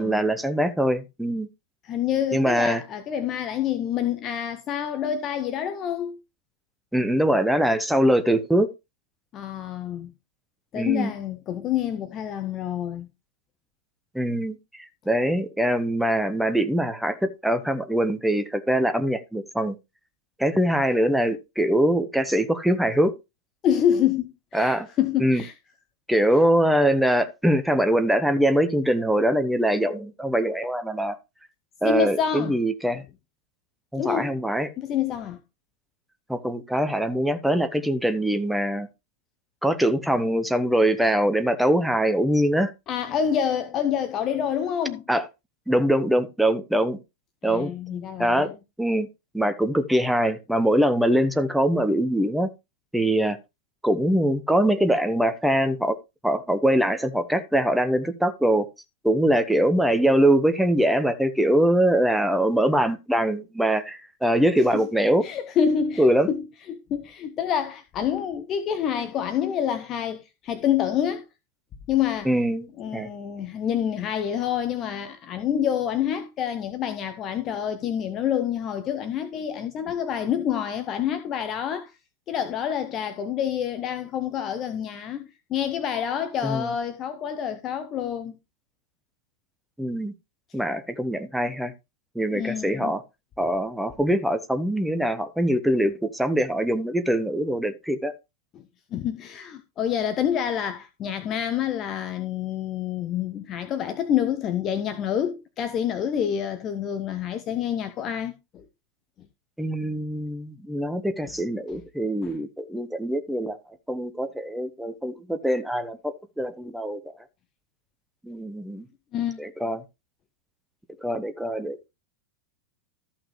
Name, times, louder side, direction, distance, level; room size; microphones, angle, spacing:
voice 1, 0.0-1.5 2.3-2.8 6.9-8.7 10.7-11.1 14.1-19.7 20.4-23.1 24.5-24.9 25.2-25.4 26.1-31.2 31.8-33.0 33.9-34.7 36.3-38.9 39.6-42.7 45.1-45.2 45.7-47.0 47.4-48.5 48.8-49.1 49.3-52.5 52.9-53.4 53.8-56.0 56.2-58.7 59.0-65.2 66.0-66.3 72.2-72.7 72.9-73.1 86.4-86.7 89.8-90.1 90.5-91.7 92.1-93.0 93.4-98.1 109.6-113.6 113.9-117.0 118.2-118.9 119.4-119.8 121.0-121.9, right 1 dB, ahead, 1.0 m, -23 dB
voice 2, 1.8-6.2 9.3-10.1 10.7-13.1 23.6-25.5 31.8-32.6 34.0-34.3 34.8-35.4 42.9-45.0 47.4-48.6 64.7-64.8 65.2-71.3 71.9-72.3 72.8-81.9 82.3-88.4 92.3-93.0 93.4-93.5 98.9-108.6 111.7-111.8 112.2-112.4 119.1-119.4, left 9 dB, 30° left, 0.8 m, -27 dB
14.0 x 6.0 x 3.2 m
figure-of-eight pair, 90°, 0 cm